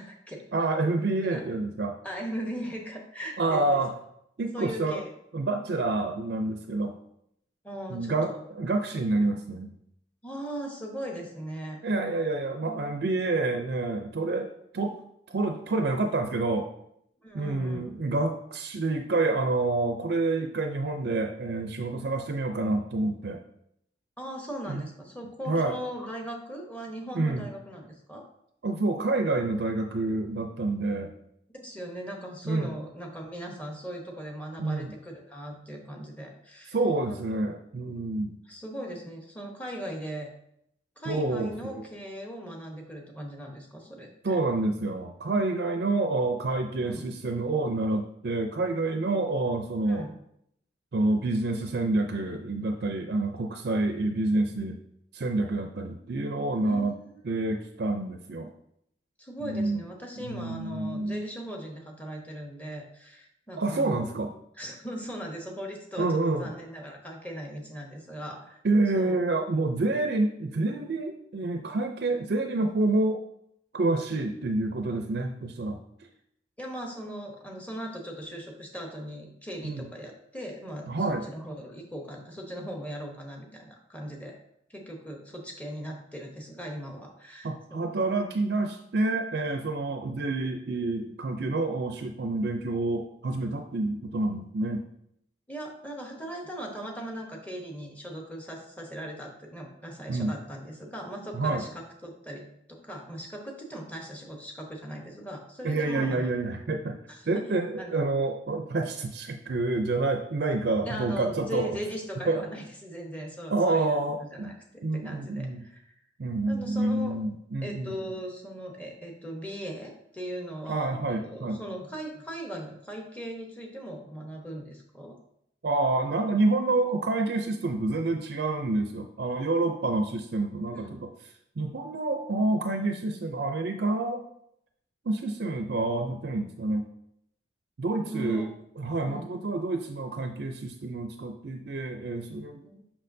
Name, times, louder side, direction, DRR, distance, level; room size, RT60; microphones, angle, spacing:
voice 1, 0.0-0.4 1.2-1.5 2.0-3.8 4.5-5.1 7.6-8.4 10.2-11.8 12.6-12.9 17.2-17.9 22.0-22.1 24.2-28.2 31.5-36.8 37.1-37.2 38.5-40.3 41.0-44.4 46.8-47.1 49.8-50.2 56.6-57.6 59.2-64.1 64.5-68.6 68.9-69.2 76.6-84.3 84.7-87.9 95.5-106.3 107.1-107.5 107.8-108.0 110.9-115.9 116.5-117.2 117.6-125.2 130.7-130.9 138.0-138.5 139.0-139.3 142.6-142.8, equal, 10° left, 0 dB, 0.9 m, -39 dB
voice 2, 0.5-2.0 3.4-3.9 4.4-5.0 5.3-6.9 7.9-9.7 11.8-14.5 14.7-15.0 15.3-16.7 17.3-23.4 24.7-24.8 25.5-25.8 27.1-27.4 28.6-31.1 32.4-32.7 34.6-34.9 36.7-38.4 41.1-41.8 44.2-50.1 50.9-54.8 55.1-56.9 57.3-58.5 59.4-59.8 60.2-61.3 63.6-64.3 66.0-66.5 68.6-73.2 73.7-75.8 79.6-79.9 80.9-81.2 87.4-94.8 100.1-100.3 101.3-101.6 105.6-107.0 107.3-111.8 112.3-112.4 113.5-115.6 116.2-118.0 120.7-121.6 125.6-131.1 131.6-134.2 135.1-136.9 137.8-138.5 138.8-142.6, right 2 dB, 55° right, 4 dB, 0.5 m, -28 dB
6.4 x 5.8 x 2.7 m, 0.74 s
head